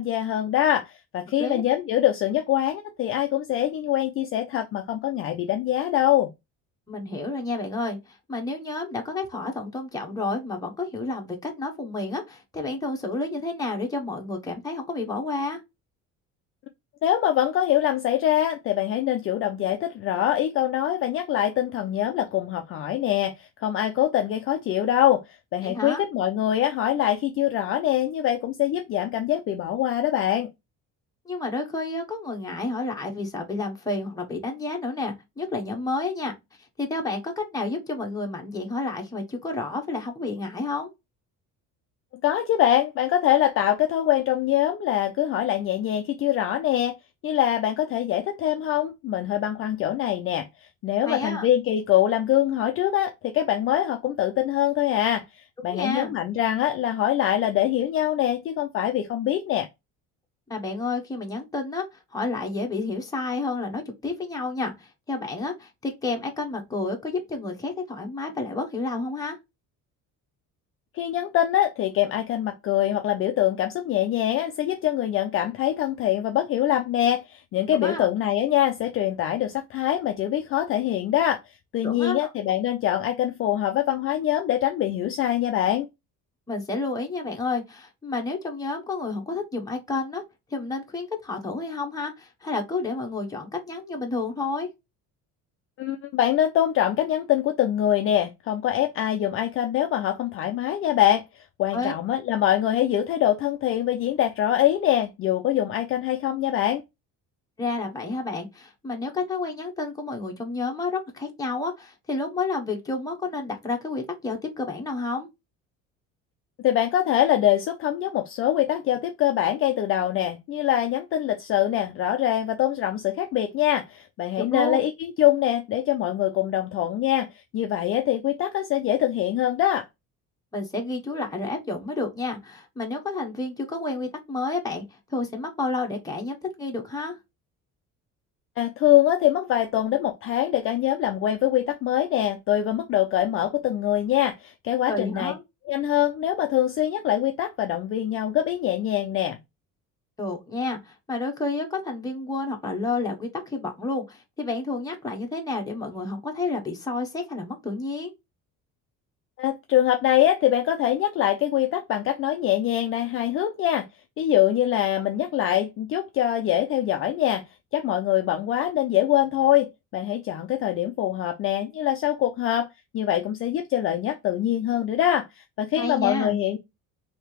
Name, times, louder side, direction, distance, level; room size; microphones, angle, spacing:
voice 1, 0.0-6.3 17.0-25.2 25.5-30.5 42.2-46.9 47.2-50.5 50.8-59.7 70.9-81.4 81.7-85.9 95.8-106.8 116.6-127.3 127.5-129.8 138.6-145.3 145.7-149.4 159.4-163.9 164.2-167.4 167.7-172.7 172.9-176.6, left 12 dB, 40° left, 0.4 m, -23 dB
voice 2, 6.9-15.6 25.6-26.1 31.2-36.3 36.8-40.9 51.0-51.5 55.7-56.1 60.5-69.4 77.7-78.1 81.8-82.3 86.5-90.2 90.5-94.7 101.7-101.9 107.6-115.3 124.4-124.8 130.5-134.8 135.1-137.2 144.9-145.4 150.2-158.1 175.7-176.3, left 3 dB, 10° left, 1.0 m, -30 dB
3.3 x 2.8 x 4.4 m
cardioid pair, 160°, 33 cm